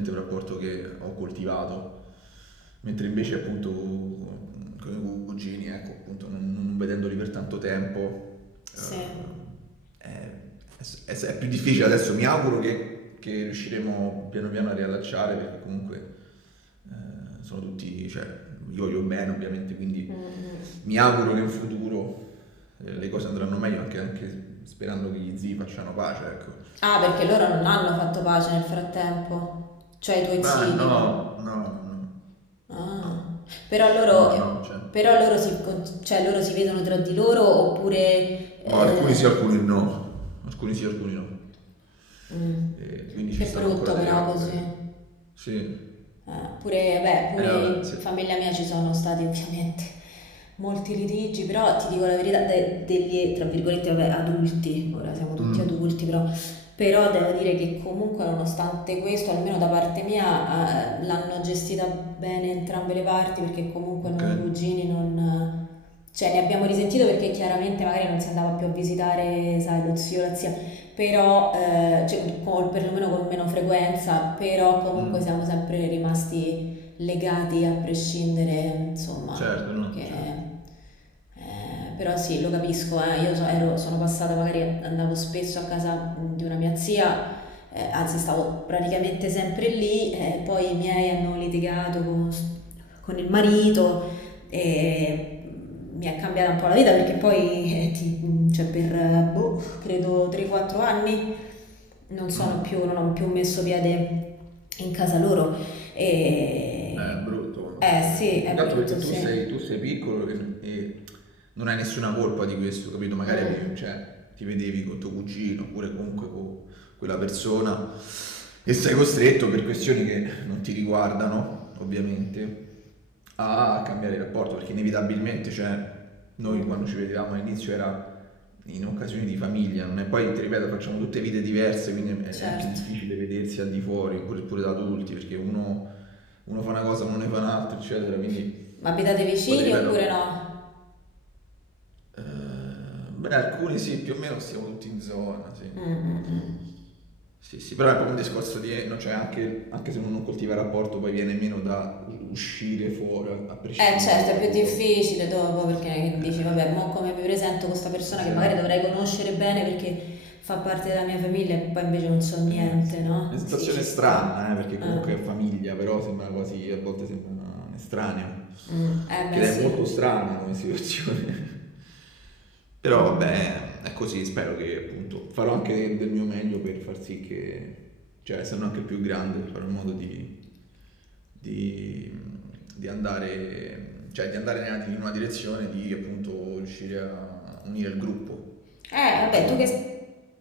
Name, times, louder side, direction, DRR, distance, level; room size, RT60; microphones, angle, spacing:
voice 1, 0.0-1.8 2.4-2.5 2.8-8.1 8.8-9.4 10.0-10.5 10.8-12.8 13.2-16.0 16.8-22.1 22.8-26.5 30.4-32.1 33.0-33.1 34.1-34.8 38.7-41.3 42.1-42.4 42.8-44.6 45.4-45.7 47.4-48.0 55.4-55.7 64.0-64.4 74.9-75.2 79.3-80.3 102.3-102.6 107.0-110.9 111.6-114.0 114.4-121.5 121.8-122.5 123.4-125.9 126.4-127.9 128.7-135.8 136.5-138.5 139.5-140.0 142.2-145.8 147.4-154.8 156.2-156.6 158.1-158.6 162.5-168.3 168.6-168.8 169.3-171.5 171.9-172.2 172.8-177.7 178.3-180.3 181.4-188.4 189.3-189.7, right 3 dB, 75° right, 6 dB, 0.4 m, -27 dB
voice 2, 8.8-9.3 20.1-20.7 23.0-23.1 26.8-29.6 30.0-31.1 32.7-34.4 34.8-39.2 42.3-42.7 43.4-44.8 46.3-65.6 66.1-76.7 77.0-79.5 80.0-80.5 81.4-92.5 93.0-101.5 102.1-104.2 104.8-107.2 107.8-109.4 113.3-113.7 126.4-126.7 132.3-132.7 138.8-140.4 145.7-146.6 153.8-164.2 164.8-165.1 168.7-169.8 172.9-173.4 188.9-189.7, left 2 dB, 40° left, 4 dB, 0.4 m, -24 dB
5.2 x 2.6 x 2.7 m, 1.2 s
head